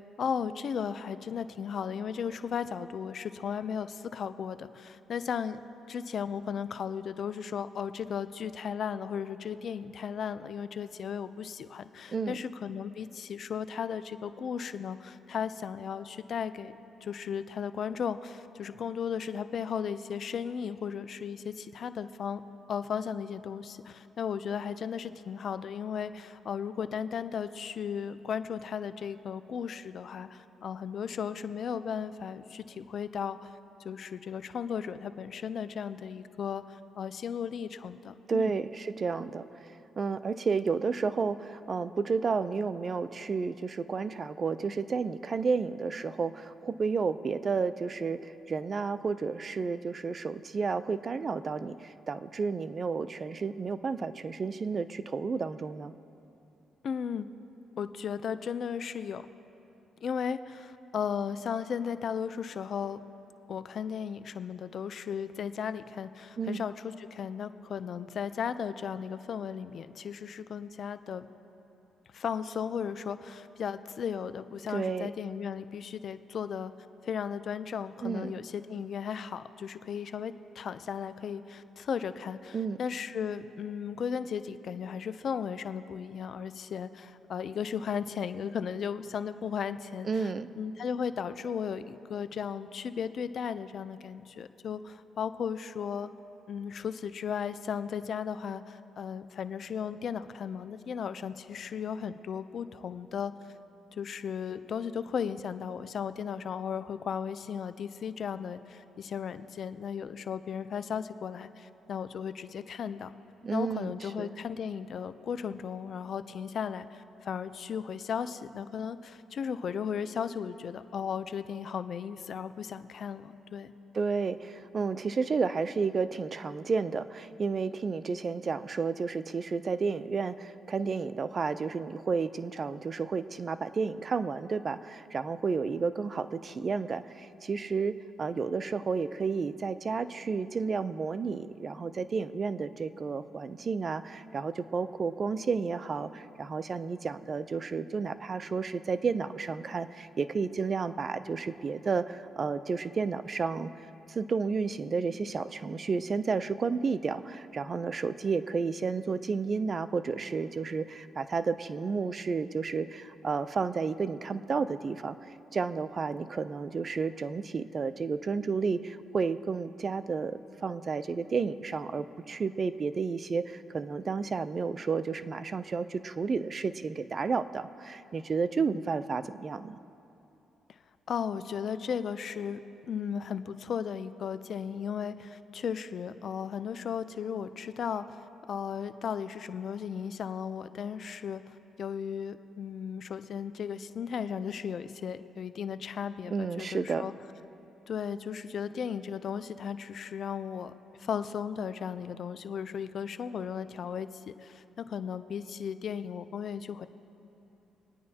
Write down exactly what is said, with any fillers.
哦，这个还真的挺好的，因为这个出发角度是从来没有思考过的。那像之前我可能考虑的都是说，哦，这个剧太烂了，或者说这个电影太烂了，因为这个结尾我不喜欢。但嗯。是可能比起说他的这个故事呢，他想要去带给就是他的观众，就是更多的是他背后的一些深意，或者是一些其他的方呃方向的一些东西。那我觉得还真的是挺好的，因为呃，如果单单的去关注他的这个故事的话，呃，很多时候是没有办法去体会到，就是这个创作者他本身的这样的一个呃心路历程的。嗯。对，是这样的。嗯，而且有的时候，呃，不知道你有没有去就是观察过，就是在你看电影的时候，会不会有别的就是人呐，或者是就是手机啊，会干扰到你，导致你没有全身没有办法全身心的去投入当中呢？嗯，我觉得真的是有。因为，呃，像现在大多数时候，我看电影什么的都是在家里看，很少嗯。出去看。那可能在家的这样的一个氛围里面，其实是更加的放松，或者说比较自由的，不像是在电对。影院里必须得坐的非常的端正。可能有嗯。些电影院还好，就是可以稍微躺下来，可以侧着看。但嗯。是，嗯，归根结底感觉还是氛围上的不一样，而且，呃，一个是花钱，一个可能就相对不花钱。嗯。嗯，它就会导致我有一个这样区别对待的这样的感觉。就包括说，嗯，除此之外，像在家的话，呃，反正是用电脑看嘛，那电脑上其实有很多不同的就是东西都会影响到我。像我电脑上偶尔会挂微信啊、D C 这样的一些软件，那有的时候别人发消息过来，那我就会直接看到。那我可能嗯，就会是。看电影的过程中，然后停下来，反而去回消息。那可能就是回着回着消息，我就觉得，哦，这个电影好没意思，然后不想看了，对。对，嗯，其实这个还是一个挺常见的，因为听你之前讲说，就是其实在电影院看电影的话，就是你会经常就是会起码把电影看完，对吧？然后会有一个更好的体验感。其实，呃，有的时候也可以在家去尽量模拟，然后在电影院的这个环境啊，然后就包括光线也好，然后像你讲的，就是就哪怕说是在电脑上看，也可以尽量把就是别的呃，就是电脑上自动运行的这些小程序先暂时关闭掉，然后呢，手机也可以先做静音呐、或者是就是把它的屏幕是就是呃放在一个你看不到的地方，这样的话，你可能就是整体的这个专注力会更加的放在这个电影上，而不去被别的一些可能当下没有说就是马上需要去处理的事情给打扰到。你觉得这种办法怎么样呢？哦，我觉得这个是，嗯，很不错的一个建议。因为确实，呃，很多时候其实我知道，呃，到底是什么东西影响了我，但是由于，嗯，首先这个心态上就是有一些有一定的差别吧，嗯，觉是的。得说对，就是觉得电影这个东西，它只是让我放松的这样的一个东西，或者说一个生活中的调味剂。那可能比起电影，我更愿意去回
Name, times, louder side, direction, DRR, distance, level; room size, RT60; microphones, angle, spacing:
voice 1, 0.2-5.6 5.9-16.7 17.0-22.4 22.7-33.6 33.8-38.5 56.8-57.3 57.8-59.2 60.0-63.0 63.5-71.3 72.1-76.7 77.0-90.3 90.6-96.1 96.5-103.3 103.9-113.1 113.5-123.7 181.1-197.1 197.9-200.7 201.0-206.9, left 7 dB, 60° left, 12 dB, 0.5 m, -35 dB
voice 2, 38.3-55.9 66.4-66.6 74.7-75.1 78.0-78.3 82.5-82.8 90.0-90.5 113.4-114.3 123.9-153.7 154.1-165.2 165.5-179.8 196.3-197.1, right 5 dB, 40° right, 13 dB, 0.4 m, -31 dB
23.0 x 9.5 x 2.8 m, 2.9 s
cardioid pair, 90°, 0 cm